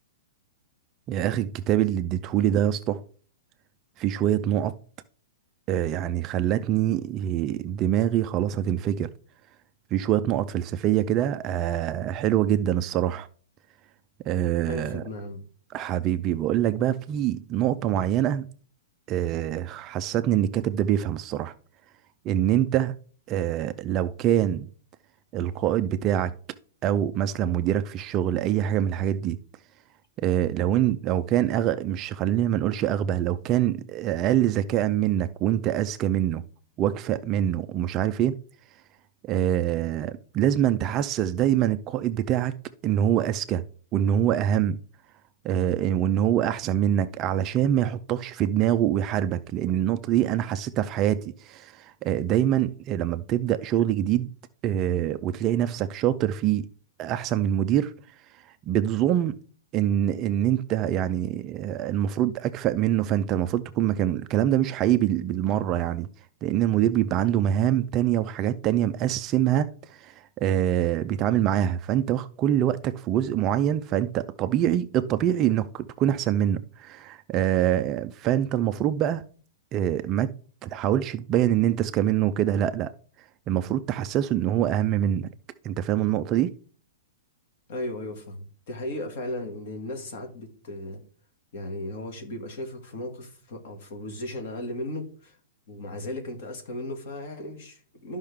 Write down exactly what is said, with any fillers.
يا اخي الكتاب اللي اديتهولي ده يا اسطى فيه شويه نقط. آه، يعني خلتني آه، دماغي خلاص هتنفجر. في شويه نقط فلسفيه كده آه، حلوه جدا الصراحه. آه، خلصانة. حبيبي بقول لك بقى في نقطه معينه آه، حستني ان الكاتب ده بيفهم الصراحه. ان انت آه، لو كان القائد بتاعك او مثلا مديرك في الشغل اي حاجه من الحاجات دي، آه، لو إن لو كان أغ... مش خلينا ما نقولش اغبى، لو كان اقل ذكاء منك وانت اذكى منه واكفأ منه ومش عارف ايه، آه... لازم أن تحسس دايما القائد بتاعك ان هو اذكى وان هو اهم، آه... وان هو احسن منك علشان ما يحطكش في دماغه ويحاربك. لان النقطة دي انا حسيتها في حياتي. آه، دايما لما بتبدأ شغل جديد آه، وتلاقي نفسك شاطر فيه احسن من المدير، بتظن ان ان انت يعني آه، المفروض اكفأ منه، فانت المفروض تكون مكانه. الكلام ده مش حقيقي بال- بالمرة يعني. لان المدير بيبقى عنده مهام تانية وحاجات تانية مقسمها آه، بيتعامل معاها، فانت واخد كل وقتك في جزء معين، فانت طبيعي الطبيعي انك تكون احسن منه. آه، فانت المفروض بقى آه، ما تحاولش تبين ان انت اذكى منه وكده، لا لا، المفروض تحسسه ان هو اهم منك. انت فاهم النقطة دي؟ ايوه ايوه فاهم. دي حقيقة فعلا ان الناس ساعات بت يعني هو ش- بيبقى شايفك في موقف او في بوزيشن اقل منه، ومع ذلك انت اذكى منه، فيعني مش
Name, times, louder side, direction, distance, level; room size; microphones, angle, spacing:
voice 1, 1.1-3.0 4.0-4.7 5.7-9.1 9.9-13.3 14.3-15.0 15.7-18.5 19.1-21.5 22.2-22.9 23.3-24.7 25.3-26.3 26.8-29.4 30.2-36.4 36.8-38.4 39.2-42.5 42.8-43.6 43.9-44.8 45.4-54.3 54.6-56.7 57.0-57.9 58.3-59.3 59.7-66.1 66.4-79.2 79.7-80.3 80.6-82.9 83.5-85.3 85.6-86.5, right 11 dB, 20° right, 0.3 m, -25 dB
voice 2, 14.6-15.4 87.7-91.0 91.5-95.4 95.7-98.2, left 1 dB, 40° left, 2.1 m, -36 dB
12.0 x 5.5 x 3.6 m
hypercardioid pair, 175°, 0 cm